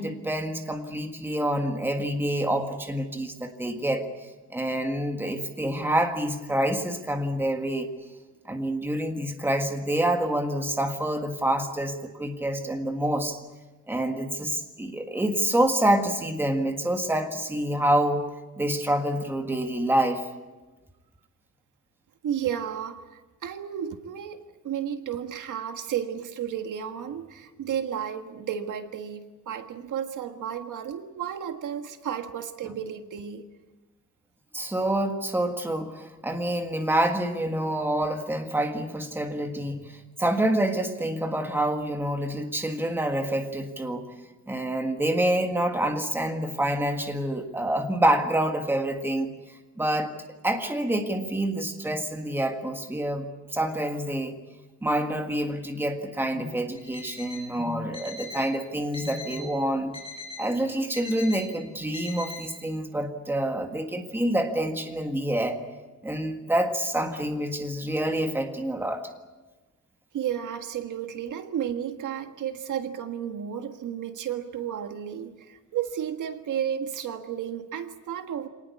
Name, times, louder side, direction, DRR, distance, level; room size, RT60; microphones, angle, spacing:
voice 1, 0.0-4.1 4.5-7.9 8.4-13.4 13.9-18.2 18.6-20.2 34.5-39.9 40.2-44.1 44.5-49.3 49.8-50.1 50.4-54.4 54.8-60.0 60.4-65.6 66.0-69.1, right 1 dB, 5° right, 5 dB, 1.7 m, -27 dB
voice 2, 22.2-33.4 70.1-78.5, right 9 dB, 75° right, 7 dB, 1.6 m, -33 dB
Alarm, 56.7-57.4 57.9-58.5 58.9-59.5 59.9-60.5 60.9-61.4 61.9-62.4, left 3 dB, 20° left, 5.1 m, -40 dB
26.5 x 19.0 x 8.4 m, 1.2 s
wide cardioid pair, 175°, 31 cm